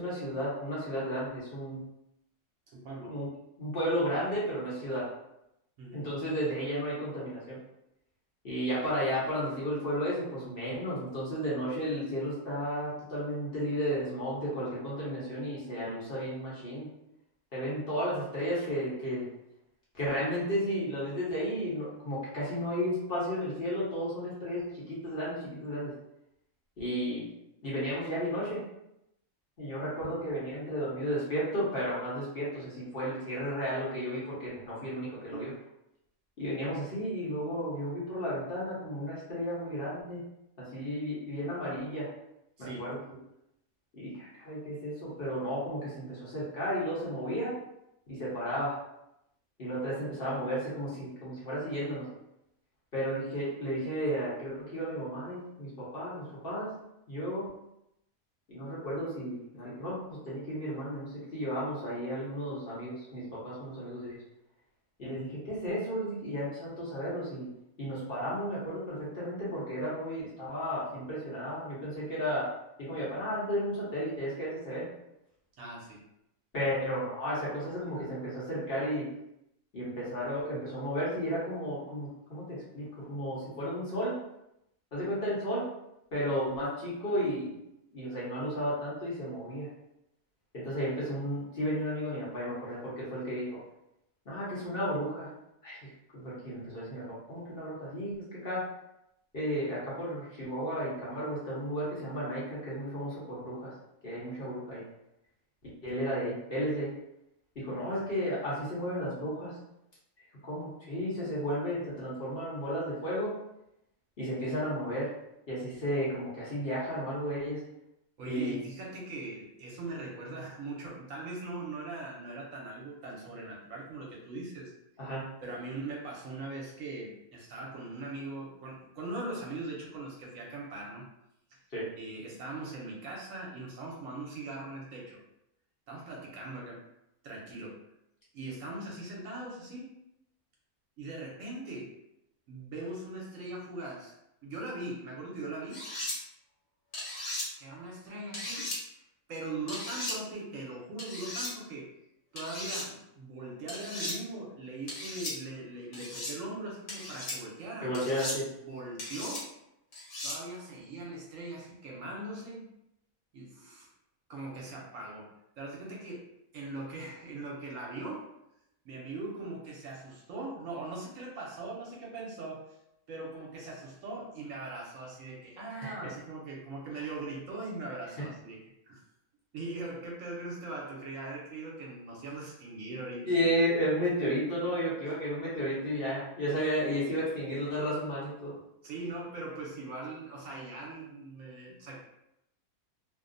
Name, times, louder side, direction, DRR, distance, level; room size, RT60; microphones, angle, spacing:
voice 1, 0.0-1.8 3.1-3.3 3.6-5.0 5.9-7.6 8.4-16.9 17.5-19.2 19.9-25.9 26.8-27.3 27.6-28.6 29.6-35.5 36.4-40.2 40.6-42.1 42.8-43.0 43.9-47.5 48.1-48.7 49.6-52.1 52.9-56.7 57.1-57.5 58.5-60.0 60.2-64.2 65.0-67.5 67.8-72.5 72.8-74.9 76.5-79.1 79.7-84.2 84.9-85.7 86.1-87.5 87.9-89.7 90.5-93.5 94.3-95.3 95.6-98.6 99.3-103.7 104.0-104.8 105.8-106.9 107.6-109.5 110.4-113.3 114.2-115.1 115.5-117.6 118.3-118.6 125.0-125.3 131.7-131.9 157.8-158.5 175.8-175.9 183.3-188.5, equal, 50° left, -8 dB, 0.9 m, -33 dB
voice 2, 2.7-3.1 5.8-6.1 35.3-35.5 42.6-42.8 65.0-65.2 75.6-76.0 107.8-108.1 118.2-124.7 125.0-125.1 125.4-131.0 131.5-131.6 132.0-135.2 135.9-136.8 137.2-137.8 138.3-139.9 141.0-141.9 142.5-144.2 144.4-145.9 147.6-148.7 149.3-151.9 152.3-158.0 158.6-159.5 160.2-162.7 163.3-163.9 164.3-165.3 165.6-166.3 166.5-168.3 168.8-172.8 173.1-178.6 178.9-179.0 179.5-183.4 188.8-192.0, right 2 dB, 70° right, -2 dB, 1.0 m, -40 dB
sound 1, 145.7-146.2 146.9-147.5 148.3-148.8 149.7-150.2 151.0-151.5 152.4-152.8 153.7-154.1 154.9-155.3 155.9-156.3 156.9-157.4 157.9-158.4 159.0-159.4 159.9-160.4, left 1 dB, 70° left, 1.3 m, -37 dB
2.7 x 2.0 x 2.5 m, 0.83 s
omnidirectional pair, 1.5 m